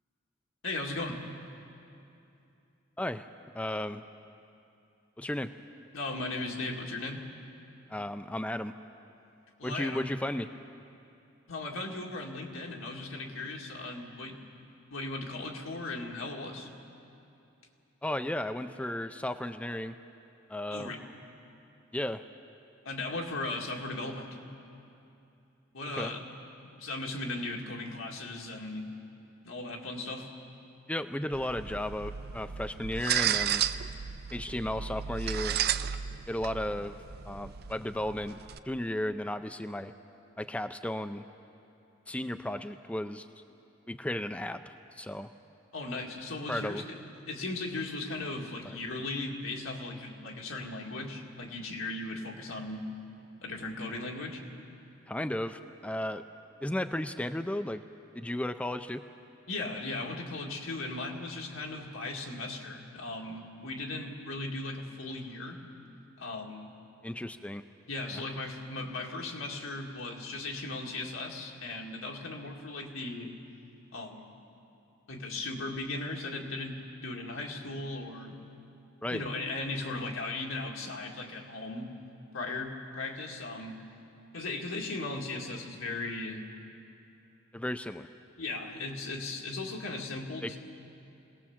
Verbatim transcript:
Hey, how's it going? Hi. Um, what's your name? No, my name is Nate. What's your name? Um, I'm Adam. Well, Where'd hi, you Where'd you Adam. find me? Um, I found you over on LinkedIn, and I was just kind of curious on what what you went to college for and how it was. Oh yeah, I went for software engineering. Oh, Uh, really? yeah. And I went for uh, software development. What Okay. uh, so I'm assuming then you had coding classes and all that fun stuff. Yeah, we did a lot of Java uh, freshman year, and then H T M L sophomore year. Did a lot of uh, web development junior year, and then obviously my my capstone senior project was we created an app. So Oh, nice. So was part yours? of It, it seems like yours was kind of like yearly, based off of like like a certain language. Like each year, you would focus on a different coding language. kind of. Uh, isn't that pretty standard though? Like, did you go to college too? Yeah, yeah, I went to college too, and mine was just kind of by semester. Um, we didn't really do like a full year. Um, Interesting. yeah, so like my, my my first semester was just H T M L and C S S, and that was kind of more for like the um, like the super beginners that didn't do it in high school or you Right. know any, any sort of like out, even outside like at home prior practice. Um, because because H T M L and C S S is very They're very similar. yeah, it's it's it's also kind of simple. They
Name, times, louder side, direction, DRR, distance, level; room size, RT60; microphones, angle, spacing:
voice 1, 0.6-1.2 5.9-7.2 9.6-10.1 11.5-14.4 14.9-16.7 20.7-21.0 22.9-24.3 25.7-26.3 26.6-28.8 29.4-30.3 45.7-47.0 47.3-52.8 53.4-54.4 59.5-65.6 66.2-66.7 67.9-73.3 73.9-74.3 75.1-78.3 79.1-81.9 82.3-83.8 84.3-86.4 88.4-90.6, left 2 dB, 85° left, 0 dB, 2.1 m, -37 dB
voice 2, 3.0-3.3 3.5-4.0 5.2-5.5 7.9-8.7 9.6-10.5 18.0-20.0 20.5-20.9 21.9-22.2 25.9-26.1 30.9-33.7 34.3-35.5 36.3-38.4 38.7-39.9 40.4-41.2 42.1-43.3 43.9-45.3 46.5-46.8 48.7-48.8 55.1-56.2 56.6-57.8 58.1-59.0 67.0-67.6 68.1-68.2 79.0-79.3 87.5-88.1 90.4-90.6, left 1 dB, 5° left, 8 dB, 0.4 m, -34 dB
sound 1, 31.3-38.6, right 9 dB, 50° right, 0.5 m, -34 dB
22.0 x 18.0 x 7.2 m, 2.7 s
head